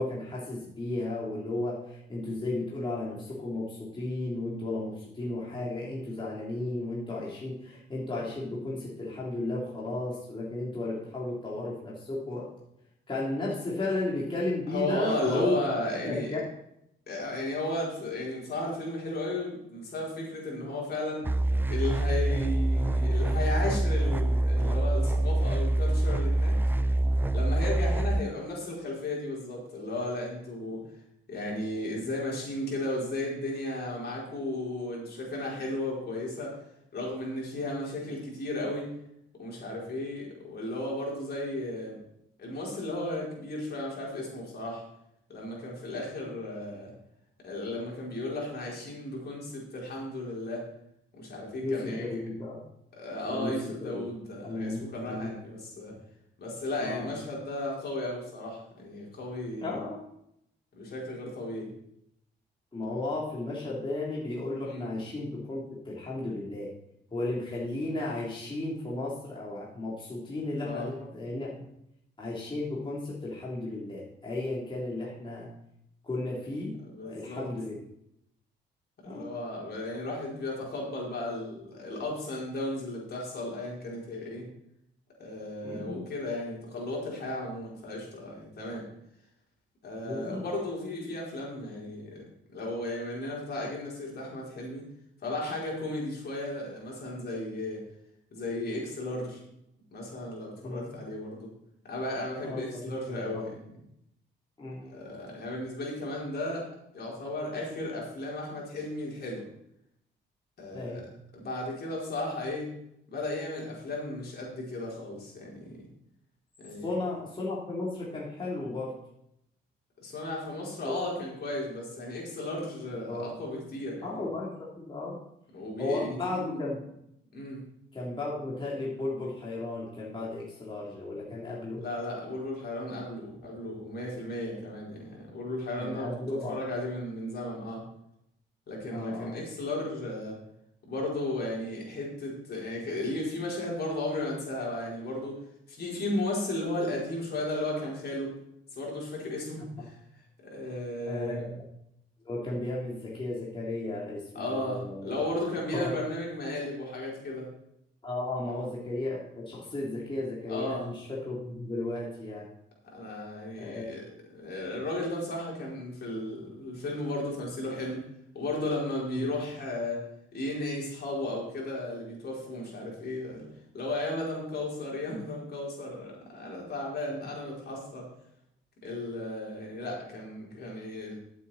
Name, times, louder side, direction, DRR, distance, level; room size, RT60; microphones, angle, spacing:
voice 1, 0.0-12.5 13.1-15.6 15.9-16.4 51.6-52.6 53.3-53.5 53.8-54.0 54.4-55.3 56.8-57.1 59.6-60.0 62.7-66.7 67.1-71.7 72.2-75.5 76.0-76.7 77.0-77.7 79.0-79.3 85.6-86.0 90.0-90.4 100.6-101.0 102.4-102.6 102.9-103.4 104.6-105.0 110.7-111.0 116.8-118.9 120.8-120.9 123.1-123.3 124.0-125.2 125.8-126.8 127.9-131.8 135.8-136.5 138.9-139.5 151.1-151.5 152.2-155.2 155.8-155.9 158.0-162.4 163.6-163.9 169.1-169.3, left 2 dB, 25° left, -6 dB, 3.4 m, -34 dB
voice 2, 14.7-16.3 17.1-21.2 21.7-26.6 27.3-30.8 31.3-36.5 36.9-38.9 39.4-42.0 42.4-44.8 45.3-46.9 47.4-50.6 51.2-52.1 52.9-55.9 56.4-59.9 60.7-61.7 64.6-64.9 70.6-70.9 76.8-77.4 79.0-84.5 85.2-88.8 89.8-92.2 92.5-94.8 95.2-97.8 98.3-99.4 99.9-101.5 101.8-103.6 104.9-106.7 106.9-109.5 110.6-111.0 111.3-112.7 113.1-115.9 116.6-116.9 120.0-124.2 125.5-126.6 127.3-127.6 131.8-137.8 138.7-140.3 140.9-145.4 145.7-148.3 148.7-149.9 150.4-151.4 154.3-157.5 160.5-160.8 162.8-164.0 164.3-168.0 168.3-170.0 170.3-173.5 173.7-178.1 178.8-181.1, left 1 dB, 55° left, -4 dB, 4.7 m, -34 dB
sound 1, 21.2-28.2, right 1 dB, 10° right, 0.3 m, -25 dB
12.5 x 8.3 x 4.3 m, 0.77 s
cardioid pair, 90°, 20 cm